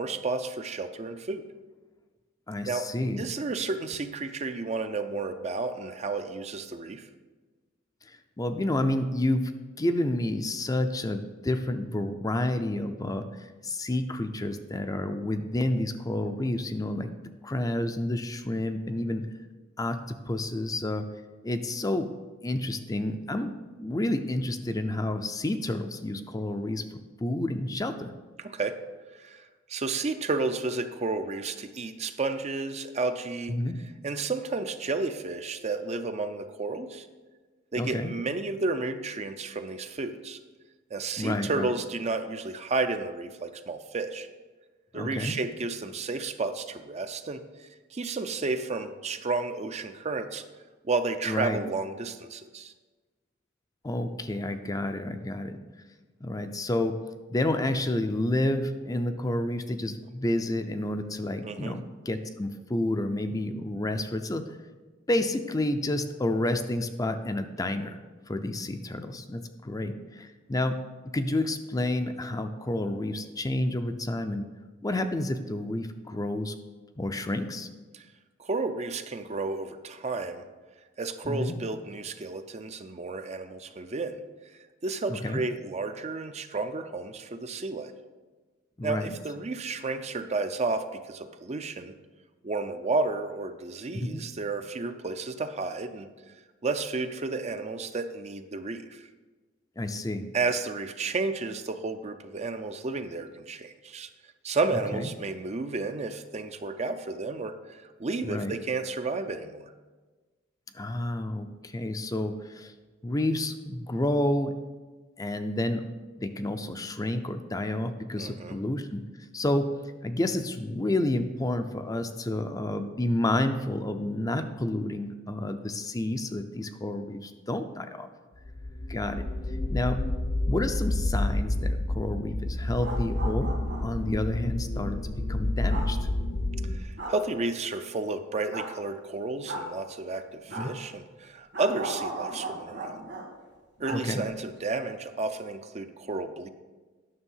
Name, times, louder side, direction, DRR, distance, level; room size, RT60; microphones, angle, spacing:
voice 1, 0.0-1.4 2.7-2.9 3.2-7.1 28.4-28.8 29.1-33.6 34.0-37.1 37.7-40.4 40.9-44.3 44.9-50.4 50.8-52.7 61.4-61.7 77.9-78.0 78.4-80.4 81.0-84.2 84.8-87.9 88.8-91.9 92.4-96.1 96.6-99.1 100.3-104.1 104.4-109.7 118.2-118.6 136.7-143.0 143.8-146.5, right 3 dB, 35° right, 9 dB, 0.5 m, -32 dB
voice 2, 2.5-3.3 8.1-9.5 9.8-17.1 17.4-19.3 19.8-21.1 21.4-22.1 22.4-26.8 27.2-28.1 33.5-33.8 37.8-38.1 41.2-41.6 44.9-45.4 51.3-51.6 53.8-55.6 56.2-57.0 57.3-64.6 65.1-68.0 68.3-74.5 74.8-76.5 77.0-77.7 81.2-81.6 85.1-85.4 88.8-89.2 93.9-94.2 99.8-100.3 104.9-105.1 108.2-108.5 110.7-112.7 113.0-114.6 115.2-115.9 116.2-119.0 119.3-119.7 120.0-128.1 128.9-129.3 129.7-130.0 130.5-133.5 133.8-136.0 140.6-140.7 143.9-144.3, left 1 dB, 20° left, 8 dB, 0.5 m, -30 dB
sound 1, 128.4-136.8, left 1 dB, 50° left, 0.8 m, -29 dB
sound 2, 132.6-134.0 135.7-135.9 137.0-137.2 138.5-138.7 139.5-139.7 140.5-140.7 141.5-143.2 143.8-144.0 144.3-144.4, right 2 dB, 60° right, 1.9 m, -36 dB
9.8 x 6.5 x 5.5 m, 1.3 s
head